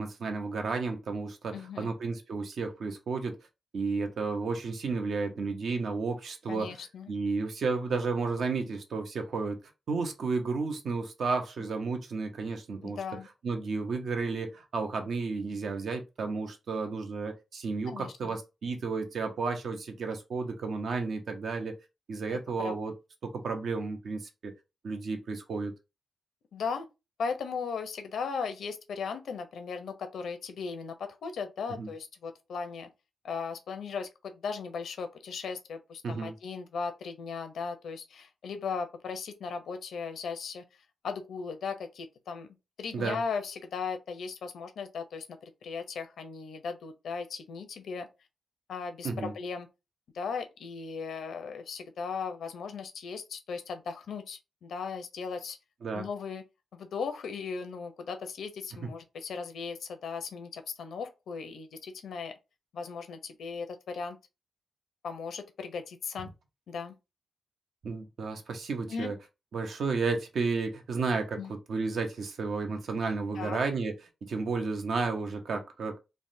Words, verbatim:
эмоциональным выгоранием, потому что Мгм. оно, в принципе, у всех происходит, и это очень сильно влияет на людей, на общество. Конечно. И все даже можно заметить, что все ходят тусклые, грустные, уставшие, замученные, конечно, потому что Да. многие выгорели, а выходные нельзя взять, потому что нужно семью как-то Конечно. воспитывать, оплачивать всякие расходы коммунальные и так далее. Из-за Это этого правда. вот столько проблем, в принципе, у людей происходит. Да, поэтому всегда есть варианты, например, ну, которые тебе именно подходят, да, то Мгм. есть вот в плане, а, спланировать какое-то даже небольшое путешествие, пусть там Мгм. один, два, три дня, да, то есть либо попросить на работе взять отгулы, да, какие-то там. три Да. дня всегда это есть возможность, да, то есть на предприятиях они дадут, да, эти дни тебе, а, без Мгм. проблем, да, и, э, всегда возможность есть, то есть отдохнуть, да, сделать Да. новый вдох и, ну, куда-то съездить, Мгм. может быть, развеяться, да, сменить обстановку. И действительно, возможно, тебе этот вариант поможет, пригодится. Да. М-да, спасибо Мгм. тебе большое. Я теперь знаю, как М. вот вылезать из своего эмоционального Так. выгорания, и тем более знаю уже, как, э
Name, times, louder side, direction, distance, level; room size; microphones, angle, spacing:
voice 1, 0.0-3.4 3.7-9.6 9.9-13.0 13.4-21.7 22.1-22.9 23.2-24.5 24.8-25.7 31.7-31.9 36.0-36.3 42.9-43.2 49.0-49.3 55.8-56.1 67.8-69.2 69.5-71.4 71.7-73.9 74.2-76.0, right 4 dB, 70° right, 0.7 m, -32 dB
voice 2, 1.5-1.9 6.5-7.1 12.8-13.3 17.8-18.4 22.6-22.7 26.5-26.9 27.2-32.9 33.2-40.6 41.0-42.5 42.8-48.1 48.7-49.7 50.1-55.6 55.9-56.4 56.7-62.3 62.7-64.2 65.0-66.3 66.7-67.0 68.9-69.1 71.4-71.5 73.4-73.6, left 5 dB, 80° left, 0.6 m, -37 dB
3.3 x 2.1 x 2.6 m
cardioid pair, 100°, 0 cm